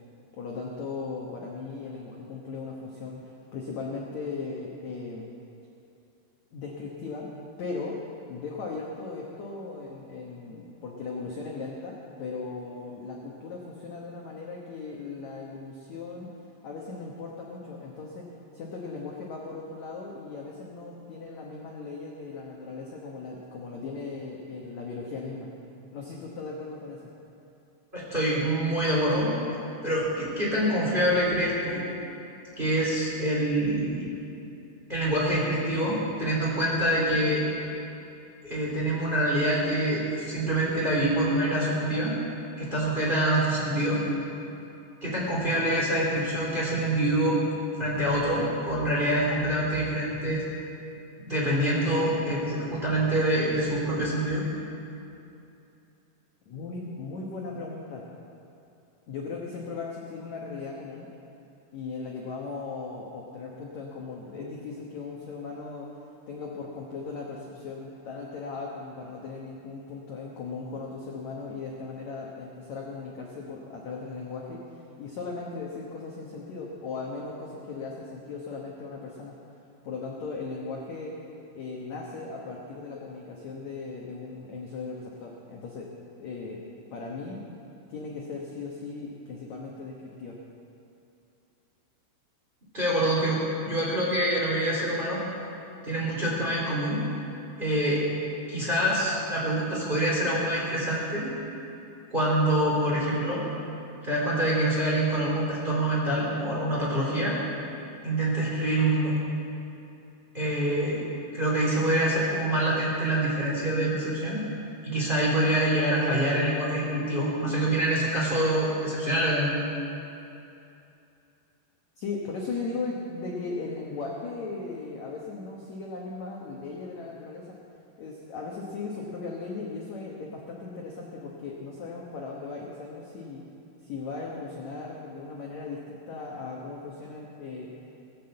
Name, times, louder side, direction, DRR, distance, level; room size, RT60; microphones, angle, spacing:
voice 1, 0.3-5.3 6.5-7.3 7.6-8.0 8.3-16.3 16.6-18.3 18.5-25.5 25.9-27.1 56.5-58.0 59.1-61.1 61.7-65.9 66.3-74.6 75.0-79.4 79.8-81.2 81.5-85.9 86.2-86.6 86.9-87.4 87.9-90.4 122.0-127.6 128.0-133.4 133.8-137.7, left 4 dB, 65° left, -2 dB, 1.8 m, -37 dB
voice 2, 27.9-29.3 29.8-31.8 32.6-34.0 34.9-37.4 38.4-42.2 42.6-44.0 45.0-47.4 47.8-50.4 51.2-54.4 92.7-95.2 95.8-97.0 97.6-98.1 98.5-101.3 102.1-103.4 104.0-107.4 108.0-109.1 110.3-111.0 111.3-114.4 114.8-119.6, right 1 dB, 15° right, -5 dB, 2.5 m, -25 dB
19.0 x 7.8 x 7.8 m, 2.7 s
omnidirectional pair, 5.0 m